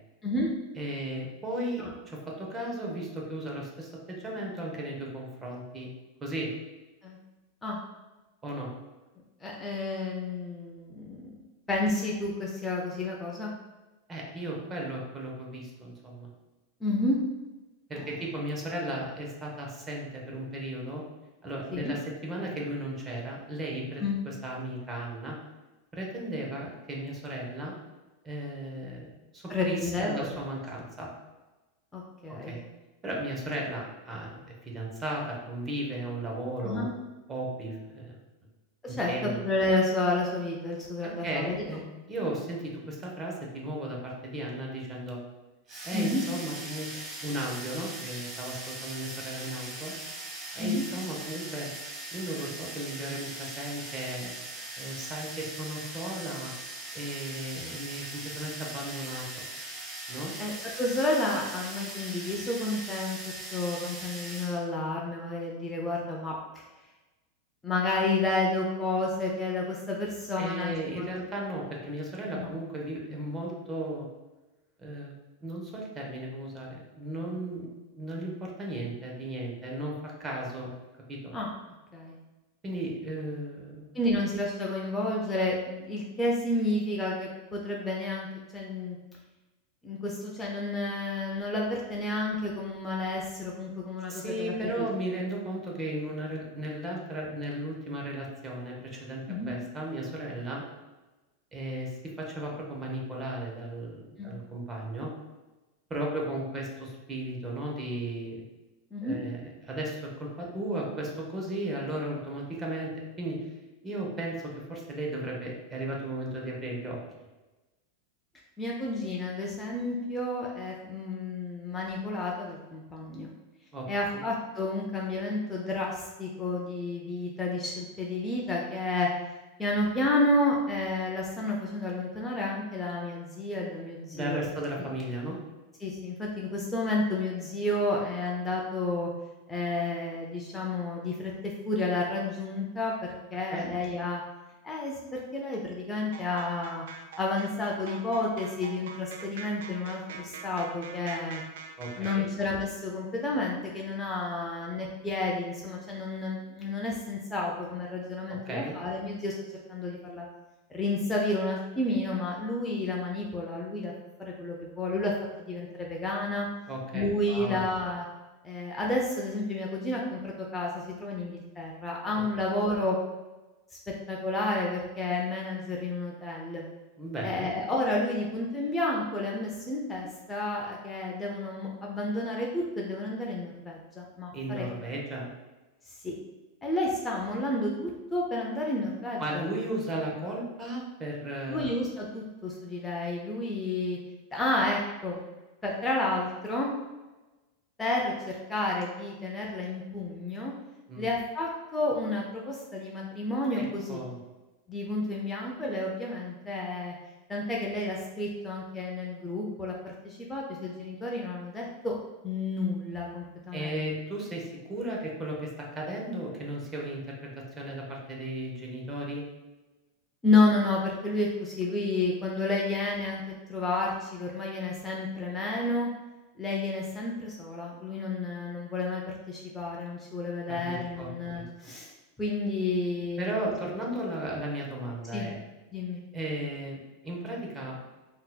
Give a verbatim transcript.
Mh-mh. E poi Ah. ci ho fatto caso, ho visto che usa lo stesso atteggiamento anche nei tuoi confronti. Così? Eh. Ah. O no? E ehm, pensi tu che sia così la cosa? Eh, io quello è quello che ho visto insomma. Mh-mh. Perché tipo mia sorella è stata assente per un periodo, allora Sì. nella settimana che lui non c'era, lei pre Mh. questa amica Anna, pretendeva che mia sorella, ehm, sopperisse alla Pretendeva? sua mancanza. Okay. Okay, però mia sorella ha è fidanzata, convive, ha un lavoro, Ah-ah. hobby, f ehm, Certo, impegni. pure lei ha la sua la sua vita, il suo da da fare, E, ehm, dico io ho sentito questa frase di nuovo da parte di Anna dicendo: "Eh, Mh-mh. insomma comunque" un audio, no, che stava ascoltando mia sorella in auto: "Eh, Mh-mh. insomma comunque io non lo so che migliore amica sei che, ehm, sai che sono sola e e mi hai completamente abbandonato." No? Eh, a tua sorella ha mai condiviso con te un certo campanellino d'allarme, magari a dire: "Guarda, ma magari vedo cose che da questa persona Ehm, in tipo" realtà no, perché mia sorella no. comunque vi è molto ehm, non so il termine come usare, non non gli importa niente di niente, non fa caso, capito? Ah, okay. Quindi, uhm Quindi non si lascia coinvolgere, mhmm, il che significa che potrebbe neanche cioè, mhmm, in questo cioè non non l'avverte neanche come un malessere o comunque come una cosa che Sì, la però mi ferisce. rendo conto che in una rel nell'altra nell'ultima relazione precedente a Mh-mh. questa, mia sorella, ehm, si faceva proprio manipolare dal Mh. dal compagno, proprio con questo spirito, no, di, Mh-mh. ehm: "Adesso è colpa tua, questo così, allora automaticamente" quindi io penso che forse lei dovrebbe è arrivato il momento di aprire gli occhi. Mia cugina ad esempio è, mhmm, manipolata dal compagno e ha Okay. fatto un cambiamento drastico di vita, di scelte di vita che piano piano, ehm, la stanno facendo allontanare anche dalla mia zia e da mio Dal zio. resto della Sì. famiglia, no? Sì, sì, infatti in questo momento mio zio è andato, ehm, diciamo di fretta e furia l'ha raggiunta perché Eh? lei ha eh sì, perché lei praticamente ha avanzato l'ipotesi di un trasferimento in un altro stato che non Okay. c'era messo completamente, che non ha né piedi, insomma, cioè non non è sensato come ragionamento da Okay. fare. Mio zio sta cercando di farla rinsavire un attimino, ma lui la manipola, lui la fa fare quello che vuole, lui l'ha fatta diventare vegana, Okay, lui wow. la ehm, adesso ad esempio mia cugina ha comprato casa, si trova in Inghilterra, ha un Okay. lavoro spettacolare perché è manager in un hotel. Bene. Ehm, ora lui di punto in bianco le ha messo in testa che devono mo abbandonare tutto e devono andare in Norvegia. Ma a In fare che? Norvegia? Sì. E lei sta mollando tutto per andare in Ma Norvegia. lui usa la colpa per Lui usa tutto su di lei. Lui ah, ecco, t tra l'altro per cercare di tenerla in pugno, le Mh. ha fatto una proposta di matrimonio così, Ecco. di punto in bianco e lei ovviamente tant'è che lei l'ha scritto anche nel gruppo, l'ha partecipato, i suoi genitori non hanno detto nulla E completamente. tu sei sicura che quello che sta accadendo che non sia un'interpretazione da parte dei genitori? No, no, no, perché lui è così. Lui quando lei viene anche a trovarci, che ormai viene sempre meno, lei viene sempre sola. Lui non non vuole mai partecipare, non ci vuole vedere, Capisco, non capisco. quindi Però tornando alla alla mia domanda Sì, è, dimmi. ehm, in pratica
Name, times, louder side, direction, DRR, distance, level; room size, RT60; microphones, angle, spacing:
voice 1, 0.8-5.9 6.2-6.5 8.4-8.7 14.1-16.3 17.9-21.0 21.4-25.4 25.9-27.7 28.2-31.1 32.3-32.6 33.0-36.8 37.3-38.2 38.9-39.4 41.0-41.8 42.1-45.2 45.8-46.9 47.2-49.9 50.5-51.7 52.1-54.3 54.8-56.5 56.9-59.5 60.1-60.4 70.4-74.1 74.8-75.1 75.4-77.7 78.0-80.7 81.1-81.3 82.6-83.9 94.1-100.6 101.5-105.1 105.9-108.4 109.0-113.5 113.8-117.0 123.7-124.2 134.1-135.4 143.5-143.7 151.8-152.3 158.3-158.8 166.7-167.7 177.0-177.5 184.3-185.3 189.2-191.7 200.9-201.1 203.5-204.2 213.5-219.2 230.5-231.5 233.2-235.4 236.1-237.8, right 1 dB, 20° right, -1 dB, 0.8 m, -35 dB
voice 2, 9.4-11.4 11.7-13.5 16.8-17.2 18.0-18.1 21.7-21.9 24.0-24.2 29.5-30.3 31.9-32.6 36.6-36.9 38.8-41.6 45.9-46.2 50.6-50.9 60.4-63.2 63.5-66.6 67.6-71.2 72.3-72.5 81.3-81.5 81.9-82.2 83.9-88.3 88.5-89.0 89.8-94.9 99.3-99.5 104.2-104.3 108.9-109.2 118.6-123.3 123.9-129.1 129.6-134.5 134.8-134.9 135.8-139.1 139.5-144.2 144.6-146.8 147.2-151.4 152.0-159.4 159.7-160.3 160.7-163.9 164.2-166.5 166.9-168.1 168.4-173.0 174.1-176.6 177.2-184.7 185.9-186.2 186.6-189.4 191.5-194.0 194.3-195.2 195.6-196.7 197.8-200.5 201.0-204.0 204.7-206.9 207.3-212.0 212.2-213.8 220.2-223.2 223.5-225.9 226.4-231.9 232.2-233.3 235.1-235.3 235.7-236.0, left 2 dB, 10° left, -3 dB, 0.4 m, -31 dB
sound 1, 45.7-64.6, right 2 dB, 35° right, 1.3 m, -40 dB
sound 2, 146.1-152.2, right 5 dB, 80° right, 0.3 m, -43 dB
3.7 x 2.8 x 2.2 m, 1.1 s
supercardioid pair, 135°, 0 cm